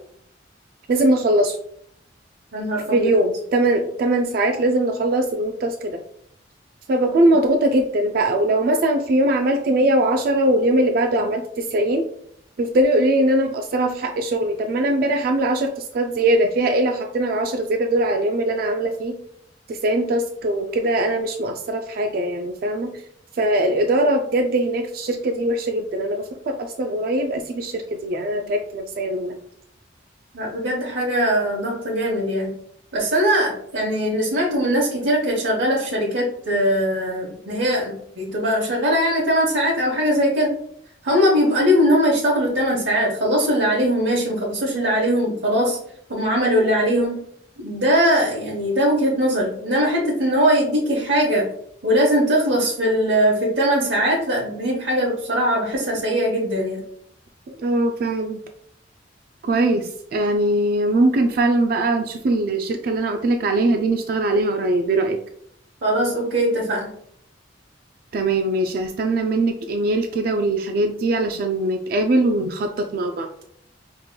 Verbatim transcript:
لازم نخلصه في اليوم. تمن ساعات لازم نخلص التاسك ده، فبكون مضغوطه جدا بقى. ولو مثلا في يوم عملت مية وعشرة واليوم اللي بعده عملت تسعين، بيفضلوا يقولوا لي ان انا مقصره في حق شغلي. طب ما انا امبارح عامله عشر تاسكات زياده، فيها ايه لو حطينا العشرة زياده دول على اليوم اللي انا عامله فيه تسعين تاسك وكده؟ انا مش مقصره في حاجه يعني، فاهمه؟ فالاداره بجد هناك في الشركه دي وحشه جدا. انا بفكر اصلا قريب اسيب الشركه دي، يعني انا تعبت نفسيا منها. لا بجد حاجة ضغط جامد يعني. بس أنا يعني اللي سمعته من ناس كتيرة كانت شغالة في شركات آه، اللي هي بتبقى شغالة يعني تمن ساعات أو حاجة زي كده، هما بيبقى ليهم إن هما يشتغلوا تمن ساعات، خلصوا اللي عليهم ماشي، مخلصوش اللي عليهم خلاص، هما عملوا اللي عليهم. ده يعني ده وجهة نظري. إنما حتة إن هو يديكي حاجة ولازم تخلص في ال في التمن ساعات، لا دي حاجة بصراحة بحسها سيئة جدا يعني. اه فاهمك. كويس، يعني ممكن فعلا بقى نشوف الشركة اللي انا قلتلك عليها دي نشتغل عليها قريب، ايه رأيك؟ خلاص اوكي اتفقنا. تمام ماشي، هستنى منك ايميل كده والحاجات دي علشان نتقابل ونخطط مع بعض.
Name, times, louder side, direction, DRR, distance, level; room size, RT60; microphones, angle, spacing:
voice 1, 0.9-1.6 2.9-6.0 6.9-12.0 12.6-19.2 19.7-23.0 23.4-29.4 57.5-58.4 59.4-65.2 68.1-73.3, right 1 dB, 50° right, 5 dB, 0.3 m, -21 dB
voice 2, 2.5-3.1 30.3-32.5 32.9-40.6 41.0-45.8 46.1-47.2 47.6-51.5 51.8-56.8 65.8-66.9, equal, 85° right, -5 dB, 1.0 m, -20 dB
5.1 x 2.9 x 2.2 m, 0.69 s
head